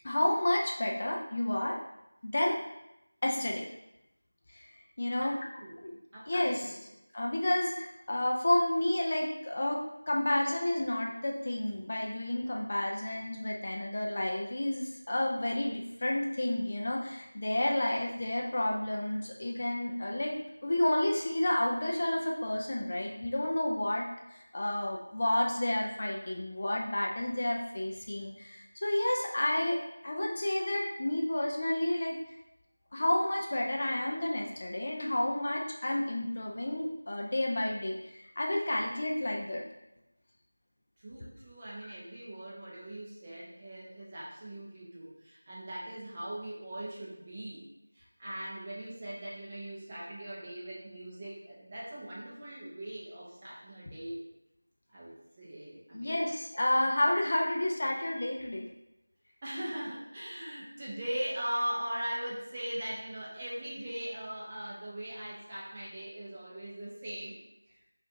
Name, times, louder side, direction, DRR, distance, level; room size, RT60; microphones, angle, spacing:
voice 1, 0.0-1.8 2.2-2.6 3.2-3.7 4.5-4.7 5.0-5.4 5.8-5.9 6.3-6.8 7.1-9.8 10.1-20.4 20.6-32.2 32.9-39.6 55.9-58.7, left 1 dB, 35° left, -1 dB, 0.4 m, -30 dB
voice 2, 5.2-6.7 41.0-54.3 54.9-56.1 59.4-67.4 67.7-67.8, right 1 dB, 20° right, -7 dB, 0.7 m, -40 dB
5.5 x 2.4 x 2.7 m, 0.89 s
figure-of-eight pair, 175°, 0 cm